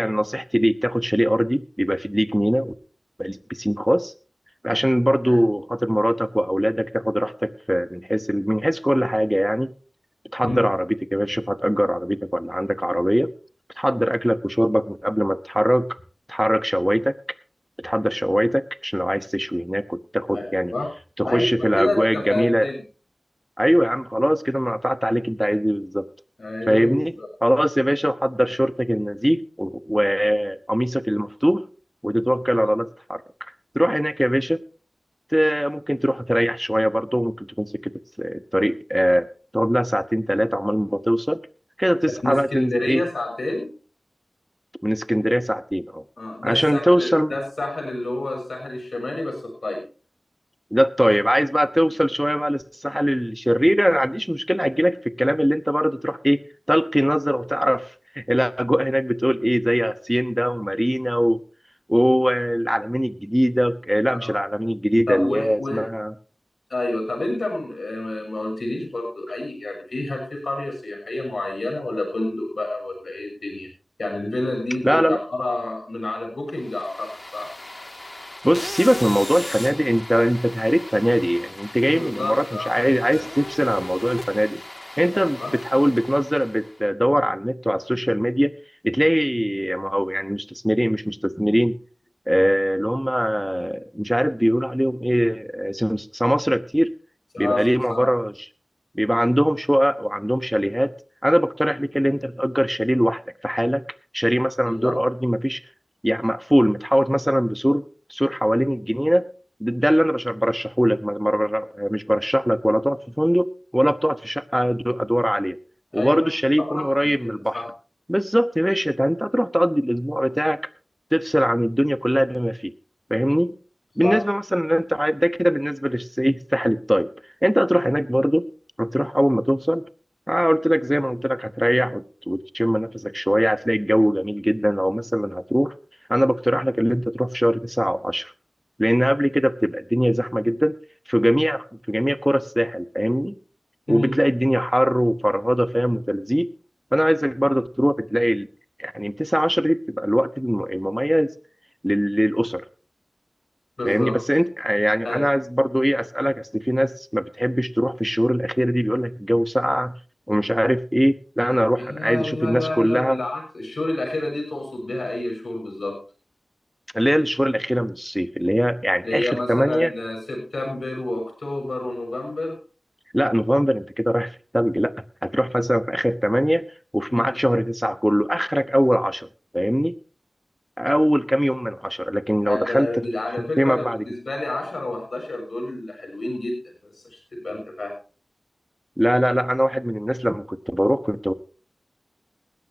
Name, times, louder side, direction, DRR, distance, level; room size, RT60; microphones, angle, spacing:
voice 1, 0.0-2.7 3.2-4.1 4.6-9.7 10.3-13.3 13.8-15.9 16.3-17.1 17.8-20.7 21.2-22.7 23.6-26.1 26.7-27.1 27.4-31.6 32.0-33.2 33.7-34.6 35.3-37.7 38.2-39.3 39.5-41.4 41.8-43.0 44.8-46.0 46.4-47.3 50.7-56.4 56.7-61.4 61.9-66.1 74.8-75.2 78.4-84.6 85.0-88.5 88.8-91.7 92.3-96.9 97.4-98.3 98.9-100.9 101.2-103.8 104.1-105.6 106.0-107.8 108.1-109.3 109.6-113.5 113.7-115.6 115.9-117.6 118.1-120.6 121.1-122.7 123.1-123.5 124.0-127.1 127.4-128.5 128.8-129.8 130.3-135.7 136.1-138.3 138.8-140.8 141.1-143.4 143.9-146.5 146.9-148.5 148.8-151.3 151.8-152.6 153.8-160.0 160.3-163.2 166.9-169.9 173.1-174.9 175.2-176.7 176.9-179.3 179.5-180.0 180.8-182.9 183.6-184.0 189.0-191.3, equal, 5° right, 12 dB, 1.1 m, -21 dB
voice 2, 20.3-20.9 21.2-21.5 21.7-22.7 26.4-27.3 42.2-43.7 46.2-49.9 64.1-64.3 65.1-65.8 66.7-73.7 74.0-77.5 81.9-82.8 85.1-85.5 97.3-98.1 104.6-104.9 115.9-116.3 116.6-117.7 124.0-124.2 143.9-144.2 153.8-154.1 155.0-155.2 161.8-166.0 169.0-172.6 177.1-177.3 182.4-186.5 186.8-187.9, left 2 dB, 85° left, 2 dB, 6.6 m, -29 dB
sound 1, 76.6-86.8, left 1 dB, 40° left, 2.7 m, -38 dB
19.5 x 14.0 x 3.0 m, 0.38 s
wide cardioid pair, 50°, 0 cm